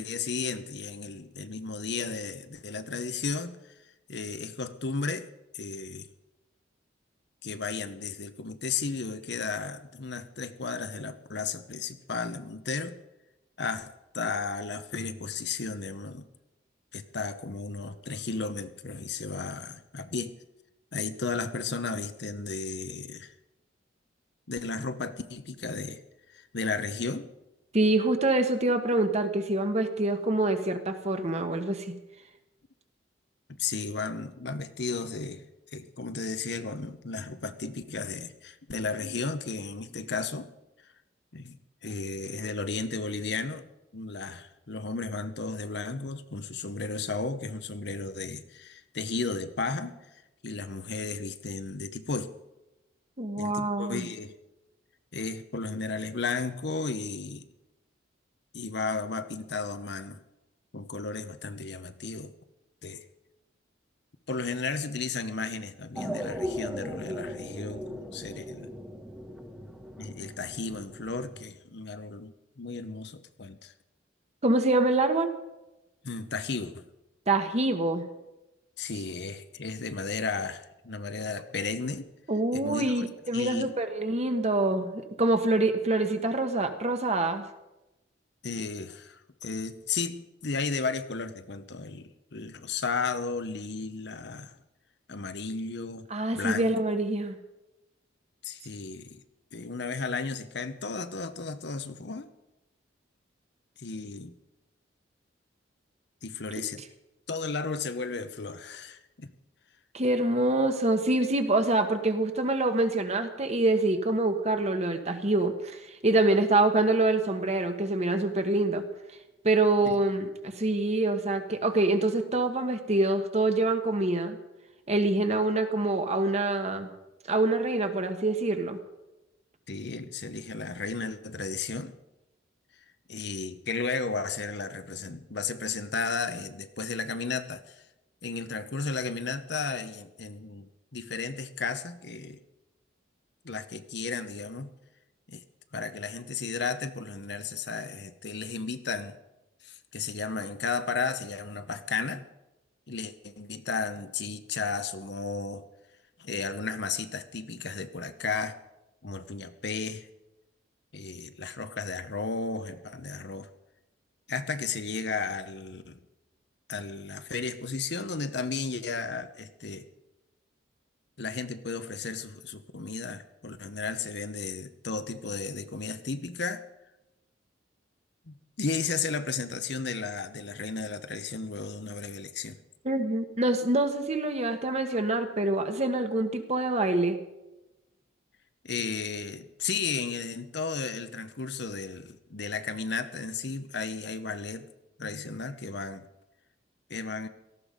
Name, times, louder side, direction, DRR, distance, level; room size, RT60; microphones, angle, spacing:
voice 1, 0.0-3.7 4.1-5.3 5.5-6.1 7.4-13.0 13.6-16.3 16.9-20.3 20.9-23.3 24.5-26.0 26.3-27.3 33.6-35.4 35.7-40.5 41.3-41.6 41.8-43.7 43.9-49.9 50.4-52.3 53.4-54.4 55.1-57.5 58.5-60.2 60.7-62.3 62.8-63.0 64.3-68.7 70.0-73.7 76.0-76.8 78.8-82.1 82.5-83.0 83.3-83.7 88.4-94.6 95.1-96.7 98.4-99.2 99.5-102.3 103.8-104.4 106.2-106.8 107.3-109.3 119.8-120.0 129.7-132.0 133.1-137.8 138.2-142.4 143.4-144.7 145.3-145.4 145.7-149.2 149.6-152.3 152.9-155.7 156.2-158.6 159.0-160.1 160.9-163.5 164.3-166.0 166.7-169.9 171.2-176.6 178.3-182.6 188.6-194.7 195.0-196.1 196.9-197.3, left 4 dB, 65° left, 10 dB, 0.9 m, -34 dB
voice 2, 27.7-31.9 53.2-54.1 74.4-75.3 77.3-78.0 82.3-87.4 96.1-97.4 109.9-118.8 119.4-124.4 124.9-126.9 127.3-128.8 182.8-187.2, right 2 dB, 35° right, 7 dB, 1.4 m, -26 dB
sound 1, 66.0-71.4, equal, 5° right, 1.4 m, -38 dB
17.5 x 14.0 x 5.1 m, 1.0 s
head